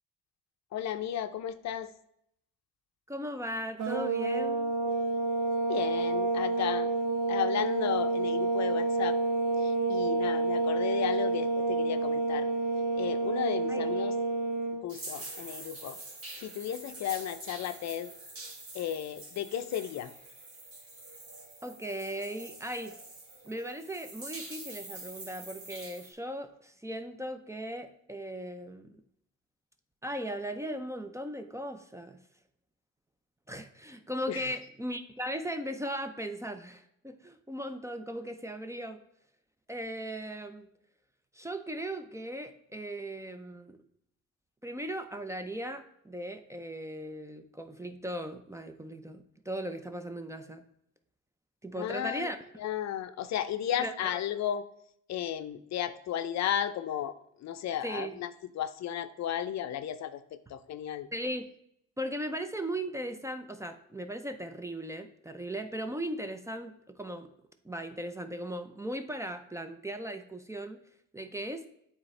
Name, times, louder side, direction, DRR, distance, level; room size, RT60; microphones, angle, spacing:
voice 1, 0.7-1.9 5.7-6.9 7.3-9.2 9.6-12.5 13.0-14.1 14.8-16.0 16.4-18.1 18.7-20.1 34.3-34.5 51.8-52.3 52.6-54.6 55.1-57.1 57.4-60.2 60.5-61.1, left 10 dB, 65° left, 11 dB, 0.5 m, -34 dB
voice 2, 3.1-4.7 13.7-13.9 21.6-23.0 23.4-29.0 30.0-32.2 33.5-39.0 39.7-40.7 41.3-43.8 44.6-50.6 51.6-52.4 53.8-54.2 57.8-58.2 61.1-61.5 62.0-67.3 67.6-70.8 71.1-71.6, equal, 10° right, 8 dB, 0.5 m, -38 dB
sound 1, 3.8-14.8, right 2 dB, 80° right, 0.7 m, -29 dB
sound 2, 14.9-26.1, right 2 dB, 50° right, 1.8 m, -46 dB
8.8 x 3.8 x 3.2 m, 0.74 s
cardioid pair, 90°, 30 cm